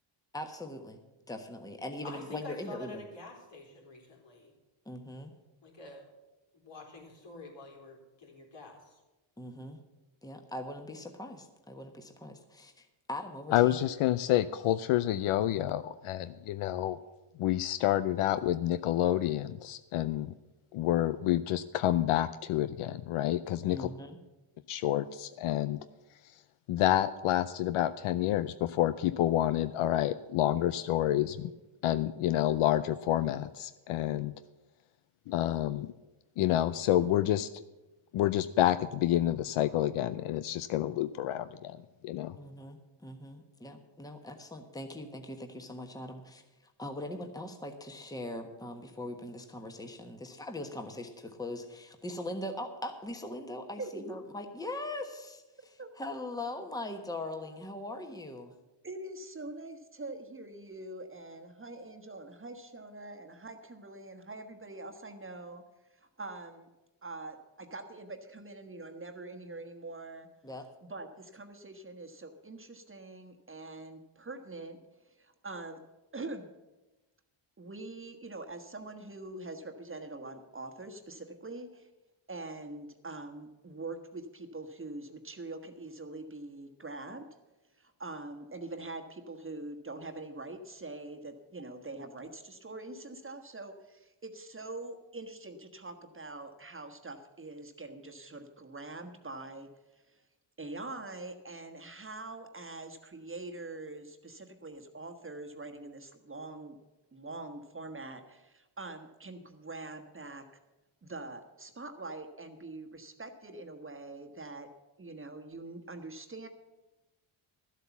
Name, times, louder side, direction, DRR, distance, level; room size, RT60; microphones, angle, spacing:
voice 1, 0.3-1.0 1.3-3.0 4.8-5.3 9.4-9.8 10.2-13.8 23.7-24.2 42.4-58.5 70.4-70.6, left 1 dB, 5° left, 5 dB, 1.3 m, -41 dB
voice 2, 2.0-4.5 5.6-6.1 6.6-9.0, left 3 dB, 60° left, -1 dB, 4.1 m, -48 dB
voice 3, 13.5-17.0 17.4-20.3 20.7-23.9 24.7-25.8 26.7-31.5 31.8-34.3 35.3-35.9 36.4-37.6 38.1-41.8 42.0-42.4, left 13 dB, 85° left, 13 dB, 0.6 m, -28 dB
voice 4, 53.8-54.2 54.7-54.8 55.8-55.9 58.8-65.6 65.9-66.7 67.0-70.3 70.8-74.8 75.0-75.8 76.1-76.5 77.6-81.9 82.3-87.3 87.8-100.2 100.6-106.8 107.1-110.4 111.0-114.7 115.0-116.5, right 2 dB, 25° right, 5 dB, 1.3 m, -44 dB
13.0 x 8.2 x 7.1 m, 1.1 s
cardioid pair, 85°, 49 cm